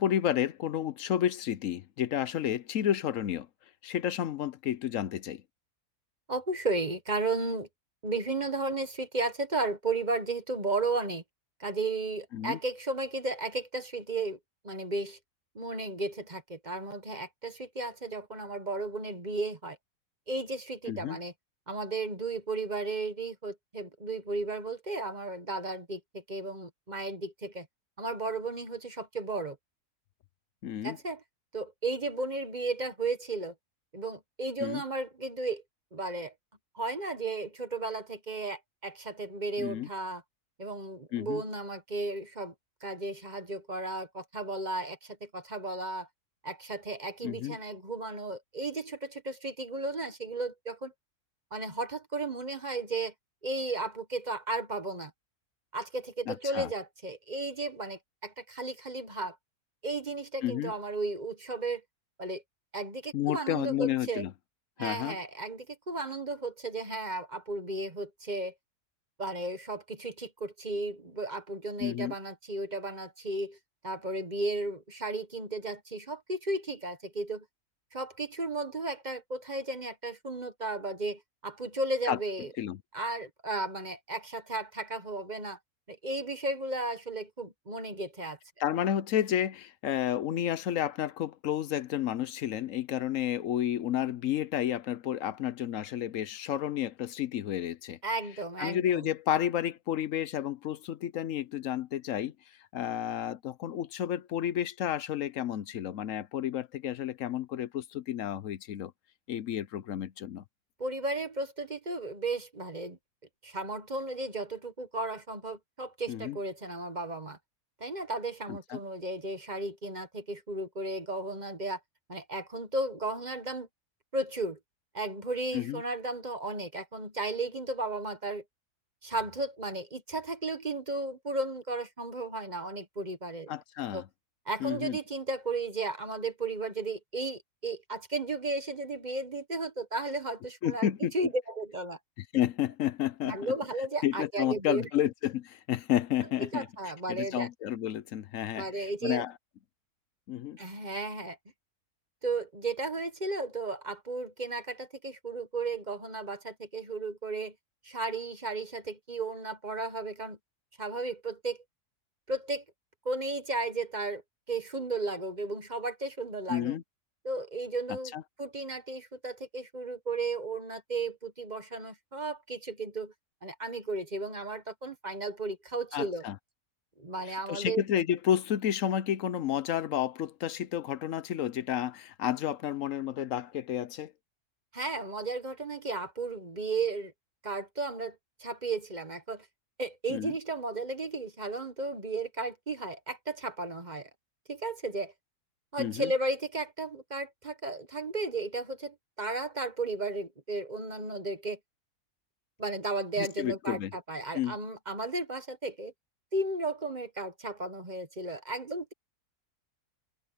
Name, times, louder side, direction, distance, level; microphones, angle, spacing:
voice 1, 0.0-3.5 3.8-5.4 12.3-12.6 20.9-21.2 30.6-31.0 34.6-34.8 39.6-39.9 41.1-41.4 47.2-47.6 56.3-56.7 60.4-60.7 63.1-64.3 64.8-65.2 71.8-72.1 82.1-82.2 82.6-82.8 88.6-98.0 98.6-102.3 102.7-108.9 109.3-110.4 116.1-116.4 118.5-118.8 125.5-125.8 133.5-134.0 134.6-135.0 140.6-141.1 142.3-143.5 144.0-146.7 147.1-149.3 150.3-150.6 166.5-166.8 168.1-168.2 175.9-176.4 177.2-184.1 190.1-190.3 195.8-196.1 203.2-203.9 204.3-204.6, left 11 dB, 65° left, 1.0 m, -31 dB
voice 2, 6.3-7.7 8.0-11.2 11.6-14.4 14.6-15.2 15.5-19.8 20.3-21.3 21.7-27.7 28.0-29.6 30.8-31.2 31.5-33.5 33.9-35.6 35.9-36.3 36.7-40.2 40.6-42.5 42.8-46.1 46.4-50.9 51.5-53.1 53.4-55.1 55.7-59.4 59.8-61.8 62.2-62.4 62.7-64.2 64.8-68.5 69.2-73.6 73.8-77.4 77.9-82.5 82.9-85.6 85.9-88.4 98.0-99.1 110.8-113.0 113.4-117.4 117.8-121.8 122.1-123.7 124.1-124.6 124.9-128.4 129.0-133.5 133.9-134.0 134.5-142.0 143.2-145.1 146.4-147.5 148.6-149.2 150.6-151.4 152.2-157.5 157.8-160.4 160.8-161.6 162.3-162.6 163.0-164.2 164.5-166.8 167.2-173.1 173.4-176.2 177.0-177.8 184.7-187.1 187.4-189.5 189.8-194.1 194.5-195.1 195.7-201.6 202.6-205.9 206.3-208.9, right 2 dB, 30° right, 1.5 m, -34 dB
omnidirectional pair, 1.6 m